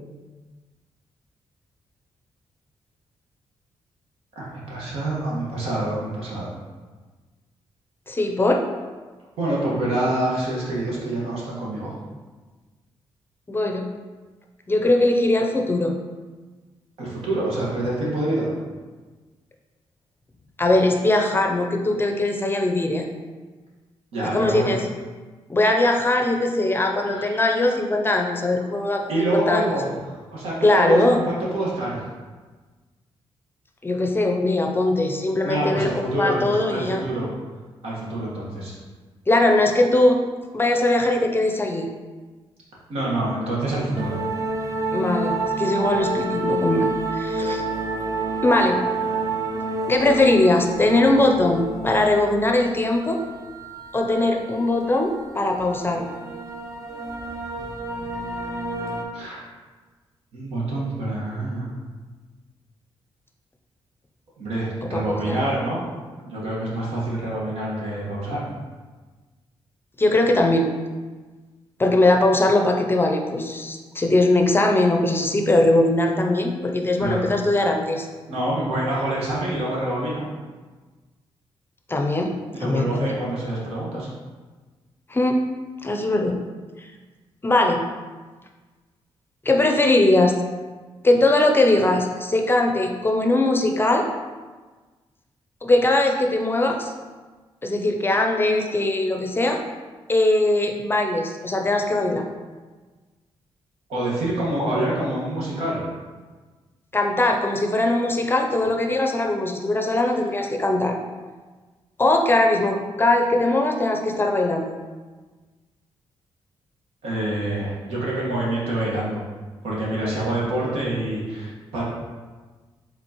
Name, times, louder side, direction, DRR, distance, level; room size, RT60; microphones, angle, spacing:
voice 1, 4.3-6.5 9.4-12.0 17.0-18.5 24.1-24.7 27.1-27.3 29.1-32.1 35.4-37.3 37.8-38.7 42.9-44.2 59.1-59.4 60.3-61.8 64.4-65.9 66.2-68.5 77.0-77.2 78.3-80.2 82.5-84.1 103.9-105.8 117.0-119.2 119.6-121.9, right 1 dB, 85° right, -5 dB, 1.4 m, -26 dB
voice 2, 8.1-8.6 13.5-13.9 14.7-15.9 20.6-23.1 24.3-24.9 25.5-29.6 30.6-31.2 33.8-37.0 39.3-40.2 40.5-41.9 44.9-47.6 48.4-48.8 49.9-53.2 53.9-56.1 64.8-65.4 70.0-70.7 71.8-78.1 81.9-82.3 82.6-83.2 85.1-85.4 85.8-86.4 86.8-86.9 87.4-87.8 89.4-90.4 91.0-94.1 95.6-96.9 97.6-99.6 100.1-102.2 106.9-111.0 112.0-114.7, left 2 dB, 20° left, 3 dB, 0.5 m, -20 dB
sound 1, 43.9-59.0, right 2 dB, 35° right, 0.6 m, -29 dB
4.3 x 4.0 x 2.9 m, 1.3 s
cardioid pair, 85°, 10 cm